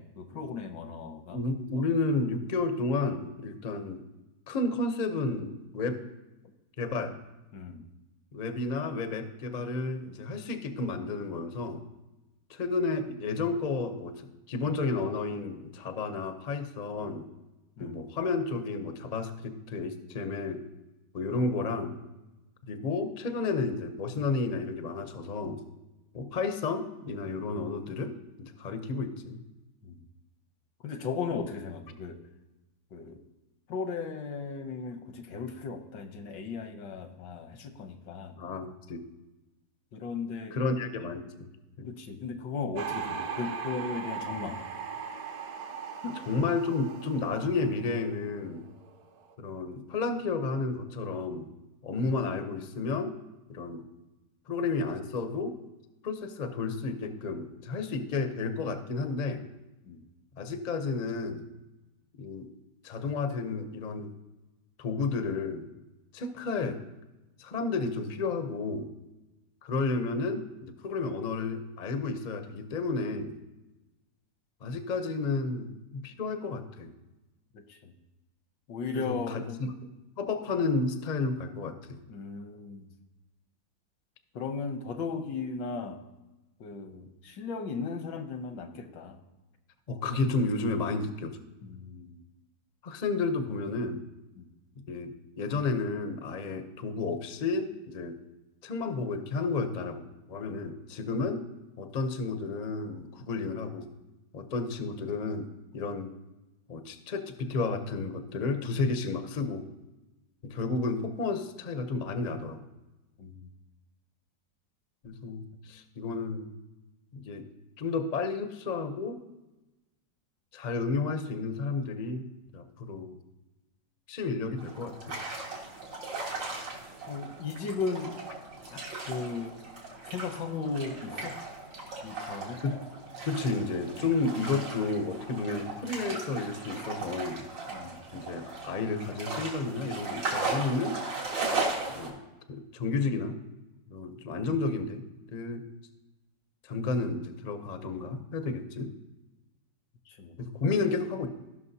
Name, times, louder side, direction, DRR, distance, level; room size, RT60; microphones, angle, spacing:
voice 1, 0.0-1.4 7.5-7.9 17.8-18.1 27.3-27.4 29.8-30.0 30.8-32.2 32.9-33.2 33.7-38.4 39.9-40.6 41.8-44.6 46.0-46.2 59.8-60.0 77.5-77.9 78.7-79.7 82.1-82.9 84.3-86.0 86.6-89.2 91.6-92.2 94.4-94.5 113.2-113.5 127.1-128.2 128.7-129.6 130.0-131.4 132.0-132.6 137.7-138.0 150.1-150.4, left 4 dB, 85° left, 7 dB, 1.5 m, -36 dB
voice 2, 1.3-4.0 4.5-6.0 6.8-7.1 8.3-11.8 12.5-17.2 17.8-20.6 21.1-22.0 22.7-25.6 26.1-29.4 31.3-31.4 38.4-39.0 40.5-41.2 41.8-41.9 46.3-48.7 49.4-51.5 51.8-53.2 53.5-53.9 54.5-55.6 56.0-59.4 60.4-61.4 62.2-62.5 62.8-64.1 64.8-65.6 66.1-66.8 67.4-68.9 69.6-73.4 74.6-76.9 79.1-79.9 80.2-82.0 89.9-91.4 92.8-94.0 94.9-98.2 98.6-100.0 100.3-101.4 101.8-103.9 104.3-105.5 105.7-106.1 106.7-109.7 110.4-112.6 115.0-116.5 117.1-117.5 117.8-119.2 120.5-122.3 122.5-123.2 124.1-125.2 132.6-132.8 133.2-137.5 138.1-141.0 141.9-142.2 142.5-143.4 143.9-145.0 145.3-145.6 146.6-148.9 150.4-151.3, left 3 dB, 65° left, 8 dB, 0.4 m, -32 dB
sound 1, 42.8-48.6 48.9-49.3, right 6 dB, 65° right, 1.2 m, -38 dB
sound 2, 124.6-142.1, right 3 dB, 85° right, 2.6 m, -37 dB
16.0 x 5.9 x 2.8 m, 1.1 s
omnidirectional pair, 1.9 m